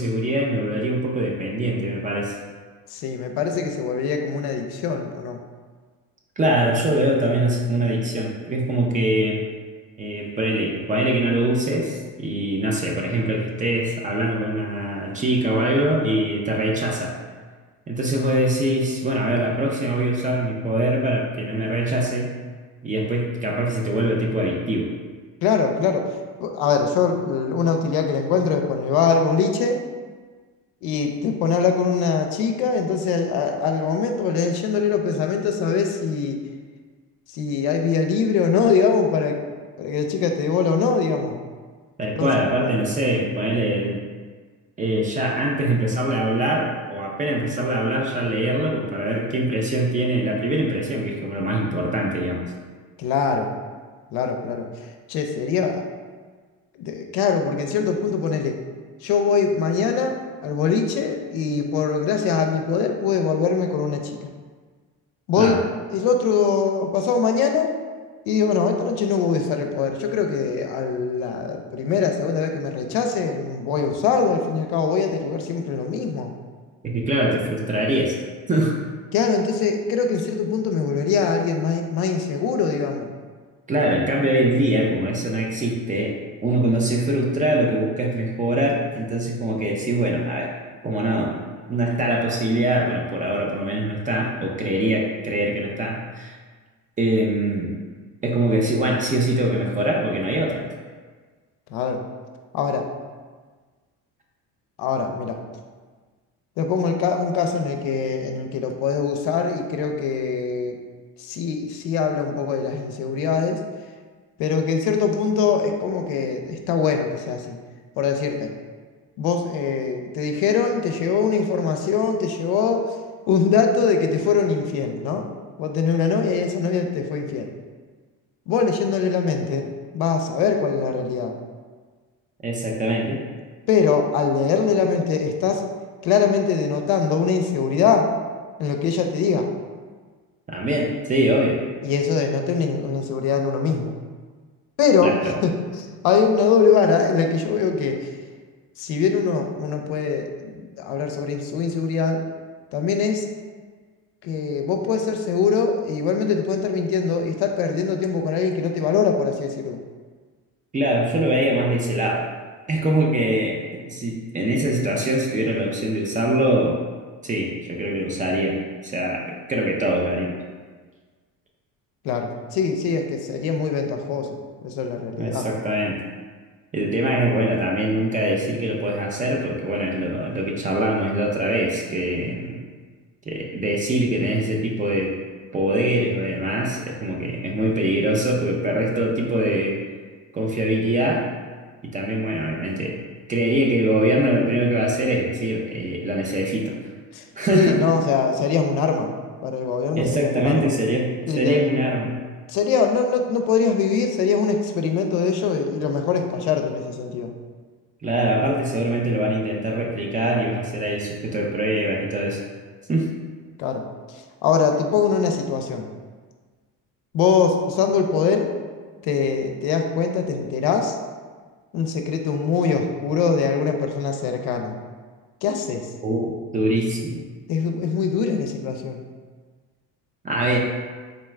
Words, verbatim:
seguridad y me volvería un poco dependiente, me parece. Sí, me parece que se volvería como una adicción, ¿o no? Claro, yo lo veo también así como una adicción, porque es como que, eh, ponele, ponele que no lo uses y no sé, por ejemplo, que estés hablando con una chica o algo y te rechaza. Entonces vos decís, bueno, a ver, la próxima voy a usar mi poder para que no me rechace y después capaz que se te vuelve tipo adictivo. Claro, claro. A ver, yo una utilidad que le encuentro es poner, va al boliche y te pone a hablar con una chica, entonces a- al momento leyéndole los pensamientos sabes si, si hay vía libre o no, digamos, para, para que la chica te devuelva o no, digamos. Tal cual, Entonces, aparte, no sé, ponele, eh, ya antes de empezarle a hablar, o apenas empezarle a hablar, ya leerlo para ver qué impresión tiene, la primera impresión, que es como lo más importante, digamos. claro, claro, claro. Che, sería, de- claro, porque en cierto punto ponele, yo voy mañana al boliche y por gracias a mi poder pude volverme con una chica. Voy Claro. el otro pasado mañana y digo, no, esta noche no voy a usar el poder. Yo creo que a la primera, segunda vez que me rechace, voy a usarlo, al fin y al cabo voy a derivar siempre lo mismo. Es que claro, te frustrarías. Claro, entonces creo que en cierto punto me volvería alguien más, más inseguro, digamos. Claro, en cambio hoy en día, como eso no existe, uno cuando se frustra lo que busca es mejorar, entonces como que decís, bueno, a ver, como no, no está la posibilidad, bueno, por ahora por lo menos no está, o creería creer que no está, eh, es como que decís, bueno, sí o sí tengo que mejorar porque no hay otra. Claro. Ahora, ahora, mira, te pongo el ca- un caso en el que, en el que lo puedes usar y creo que sí, sí habla un poco de las inseguridades, pero que en cierto punto es como que está bueno que sea así. Por decirte, vos eh, te dijeron, te llegó una información, te llegó un dato de que te fueron infiel, ¿no? Vos tenés una novia y esa novia te fue infiel. Vos leyéndole la mente vas a saber cuál es la realidad. Exactamente. Pero al leerle la mente estás claramente denotando una inseguridad en lo que ella te diga. También, sí, obvio. Y eso denota una, una inseguridad en uno mismo. Pero Claro. hay una doble vara en la que yo veo que si bien uno, uno puede hablar sobre su inseguridad, también es que vos puedes ser seguro e igualmente te pueden estar mintiendo y estar perdiendo tiempo con alguien que no te valora, por así decirlo. Claro, yo lo veía más de ese lado. Es como que si en esa situación si tuviera la opción de usarlo, sí, yo creo que lo usaría. O sea, creo que todos lo haríamos. Claro, sí, sí, es que sería muy ventajoso, eso es la realidad. Exactamente. El tema es, bueno, también nunca decir que lo puedes hacer, porque bueno, es lo, lo que charlamos la otra vez, que, que decir que tenés ese tipo de poderes o demás, es como que es muy peligroso porque perdés todo tipo de confiabilidad y también, bueno, obviamente, creería que el gobierno lo primero que va a hacer es decir, eh, lo necesito. Sí, no, o sea, sería un arma para el gobierno, sería un Exactamente, arma. sería, sería un Le- arma. sería, no, no, no podrías vivir, sería un experimento de ello y, y lo mejor es callarte en ese sentido. Claro, aparte seguramente lo van a intentar replicar y van a ser ahí el sujeto de pruebas y todo eso. Claro. Ahora, te pongo en una situación. Vos, usando el poder, te, te das cuenta, te enterás un secreto muy oscuro de alguna persona cercana. ¿Qué haces? Uh, durísimo. Es, es muy dura la situación. A ver.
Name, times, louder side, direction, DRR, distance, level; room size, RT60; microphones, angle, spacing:
voice 1, 0.0-2.4 6.4-9.4 10.0-17.1 17.9-22.3 22.8-24.9 42.0-44.0 44.8-52.4 65.4-65.6 76.8-78.2 78.5-78.7 83.7-86.1 86.4-90.5 90.8-91.3 91.7-96.4 97.0-97.8 98.2-100.6 132.4-133.2 140.5-141.6 145.0-145.3 160.7-162.2 162.7-166.8 167.2-168.6 168.8-169.2 169.5-170.3 175.2-176.0 176.7-182.6 183.3-185.1 185.5-189.8 190.3-191.2 191.8-193.0 193.3-196.7 197.4-197.8 200.0-201.1 201.4-202.2 208.0-212.4 212.9-213.1 226.0-227.2 230.2-230.6, right 1 dB, 20° right, 0 dB, 0.3 m, -23 dB
voice 2, 2.9-5.4 25.4-26.1 26.4-29.8 30.8-36.4 37.3-39.4 39.8-41.4 42.2-42.7 53.0-53.5 54.1-54.7 55.1-55.8 56.8-58.6 59.0-64.2 65.3-65.6 65.9-67.7 68.3-76.3 79.1-83.1 101.7-102.0 102.5-102.9 104.8-105.4 106.6-110.8 111.2-113.6 114.4-117.6 118.0-118.5 119.2-123.0 123.3-125.3 125.6-127.5 128.5-129.7 129.9-131.4 133.7-135.7 136.0-138.1 138.6-139.5 141.8-144.0 144.8-148.1 148.8-152.2 152.7-153.3 154.2-159.8 172.0-175.5 197.1-197.2 197.5-199.1 199.4-200.7 201.3-201.7 202.5-207.3 213.6-215.9 217.1-218.5 219.0-221.0 221.7-224.8 225.4-225.9 227.5-229.0, left 6 dB, 80° left, 4 dB, 0.5 m, -22 dB
3.9 x 2.3 x 3.1 m, 1.5 s
cardioid pair, 115°, 38 cm